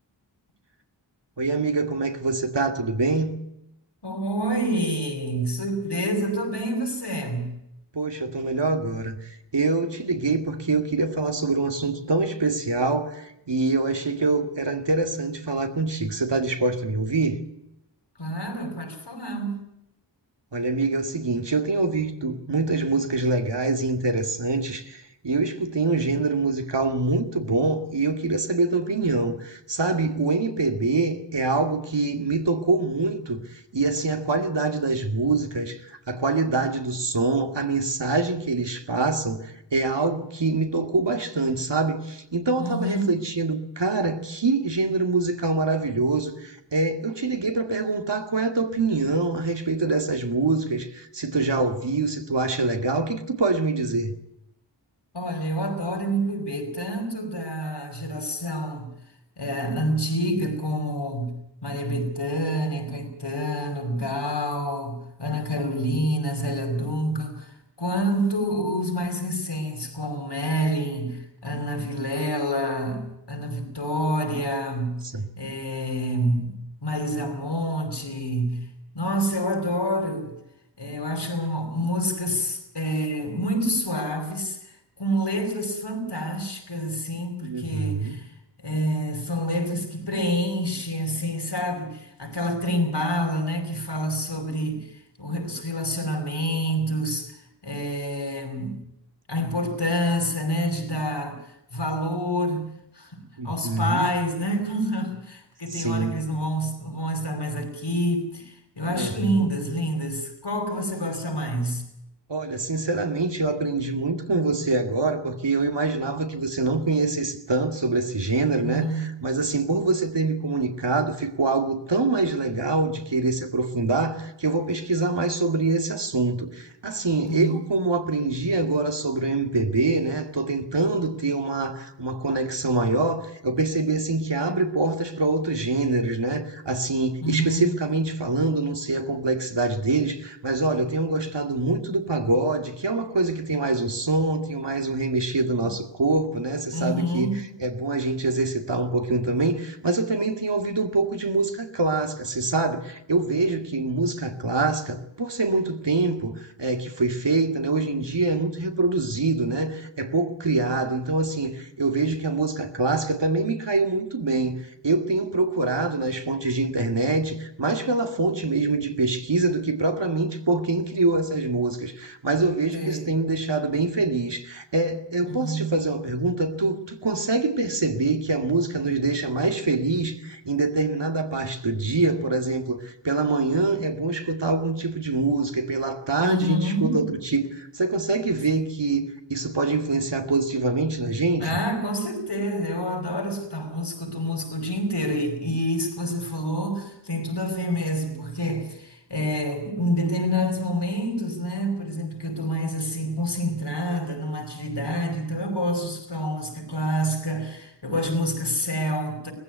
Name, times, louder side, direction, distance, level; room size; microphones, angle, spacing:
voice 1, 1.4-3.3 7.9-9.2 9.5-17.4 20.5-54.1 75.0-75.2 87.4-88.2 103.4-104.1 105.7-106.2 108.9-109.5 112.3-147.3 147.6-191.6, right 3 dB, 75° right, 2.4 m, -25 dB
voice 2, 4.0-7.5 18.2-19.6 42.6-43.1 55.1-58.9 59.4-61.4 61.6-67.5 67.8-75.0 75.4-78.6 78.9-80.3 80.8-84.6 85.0-88.3 88.6-94.9 95.2-97.3 97.6-98.8 99.3-101.4 101.7-102.7 103.0-111.8 118.6-119.3 127.2-127.7 137.2-137.8 145.6-145.7 146.7-147.4 172.7-173.1 175.3-175.8 186.2-187.1 191.4-209.3, equal, 70° left, 5.5 m, -27 dB
19.0 x 15.0 x 9.6 m
wide cardioid pair, 45°, 43 cm